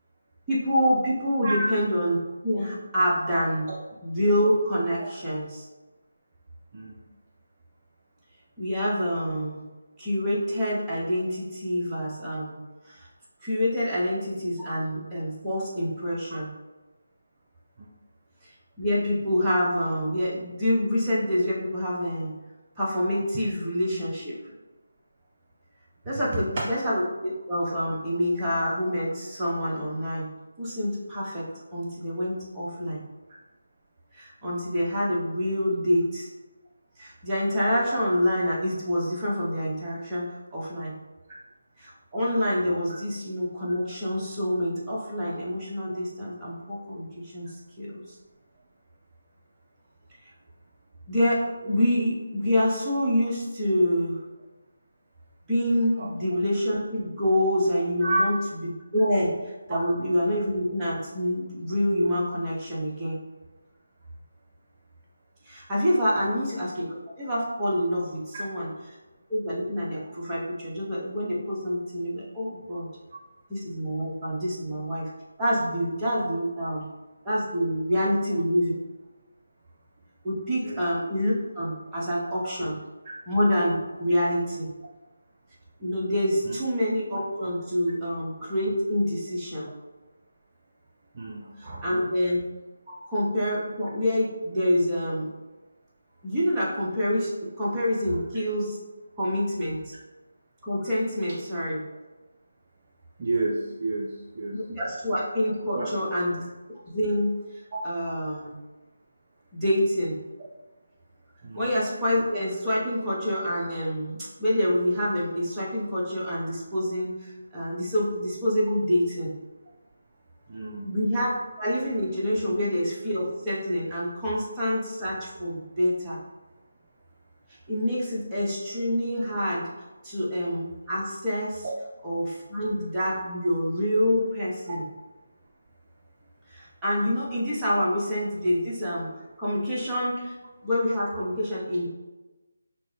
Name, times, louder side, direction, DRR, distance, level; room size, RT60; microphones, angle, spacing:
voice 1, 0.5-2.2 2.4-3.7 4.0-5.7 8.6-9.6 10.0-13.1 13.4-16.5 18.4-18.5 18.8-22.3 22.8-24.3 26.0-30.3 30.6-31.5 31.7-33.0 34.1-36.3 37.0-41.0 41.8-48.1 51.1-54.2 55.5-63.2 65.4-68.7 69.3-72.9 73.5-75.1 75.4-76.8 77.2-78.7 80.2-82.8 83.3-84.7 85.8-89.7 91.6-92.4 93.1-95.3 96.2-98.8 99.2-99.9 100.6-101.9 104.5-106.4 106.9-107.3 107.8-108.5 109.5-110.2 111.6-119.4 120.8-121.3 121.6-126.2 127.5-129.7 130.0-131.7 132.0-134.8 136.5-140.4 140.6-141.9, equal, 10° right, -9 dB, 1.0 m, -27 dB
voice 2, 91.1-91.8 92.9-93.0 103.2-104.1 104.3-104.6 105.7-106.1 107.7-107.8 111.4-111.6 120.5-120.9, right 2 dB, 40° right, -3 dB, 0.5 m, -30 dB
5.8 x 2.0 x 3.3 m, 1.2 s
figure-of-eight pair, 155°, 0 cm